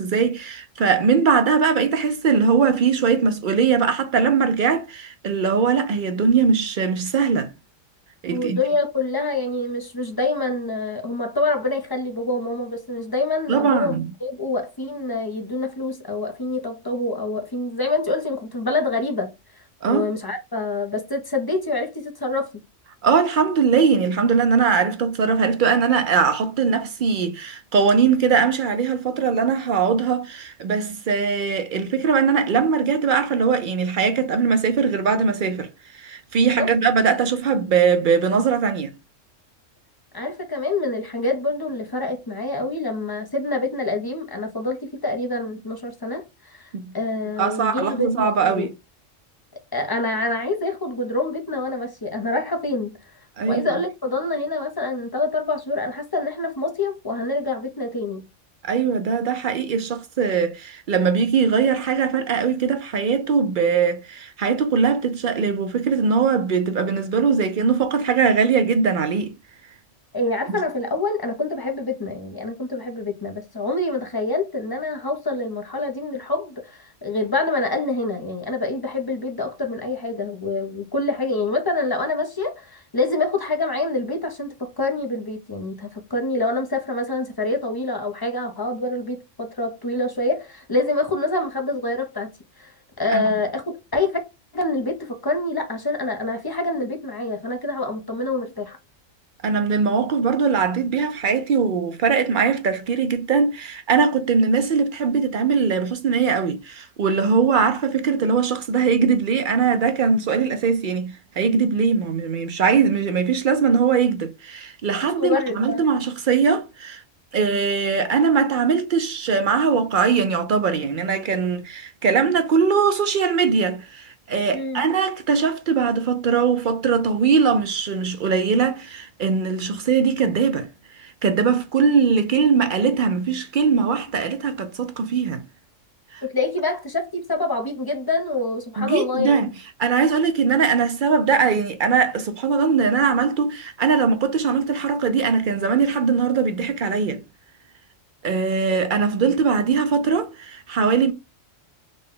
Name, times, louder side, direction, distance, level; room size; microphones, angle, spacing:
voice 1, 0.0-7.5 8.2-8.6 13.5-14.1 19.8-20.1 23.0-38.9 46.7-46.9 47.4-48.7 53.4-53.7 58.6-69.3 93.1-93.2 99.4-117.0 117.3-130.7 130.9-135.4 136.1-136.2 138.8-139.5 139.8-147.2 148.2-151.1, right 5 dB, 60° right, 0.5 m, -20 dB
voice 2, 8.3-19.3 19.8-22.6 36.4-36.7 40.1-48.7 49.7-53.0 53.5-58.2 70.1-92.3 92.6-94.2 94.5-98.8 115.0-115.8 124.5-124.8 136.2-139.4, left 2 dB, 25° left, 0.5 m, -26 dB
3.9 x 2.2 x 3.6 m
omnidirectional pair, 1.3 m